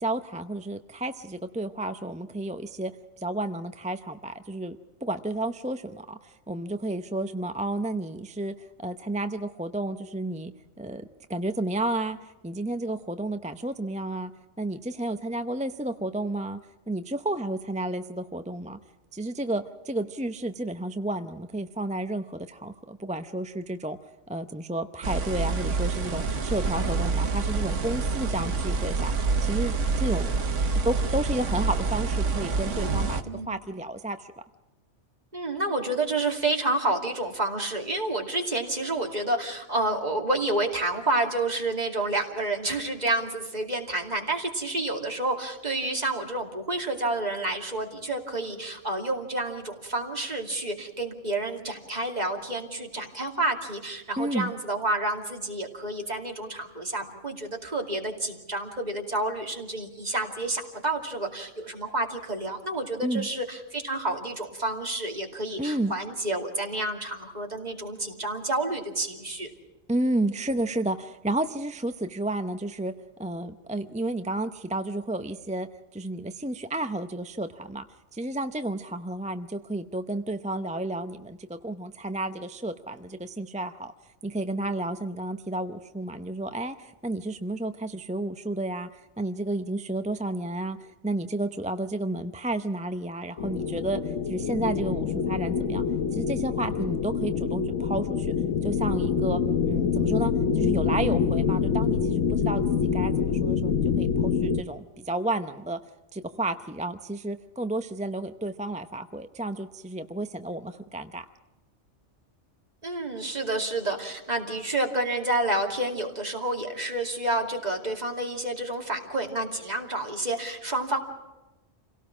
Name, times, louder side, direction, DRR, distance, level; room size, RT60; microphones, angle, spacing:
voice 1, 0.0-2.9 3.2-10.5 10.8-14.3 14.6-16.6 16.9-18.8 19.1-24.0 24.3-29.1 29.4-30.4 30.8-34.3 54.2-54.5 63.0-63.3 65.6-65.9 69.9-72.9 73.2-77.9 78.1-83.9 84.2-95.8 96.1-98.3 98.6-99.4 99.7-102.6 102.9-105.8 106.1-111.2, right 1 dB, 10° right, 9 dB, 0.5 m, -31 dB
sound 1, 25.0-33.2, right 4 dB, 90° right, 1.6 m, -27 dB
voice 2, 32.7-33.6 35.3-69.5 112.8-121.0, right 2 dB, 35° right, 2 dB, 2.7 m, -29 dB
sound 2, 93.4-104.6, left 6 dB, 80° left, 1.2 m, -26 dB
27.5 x 17.5 x 6.0 m, 1.1 s
omnidirectional pair, 1.2 m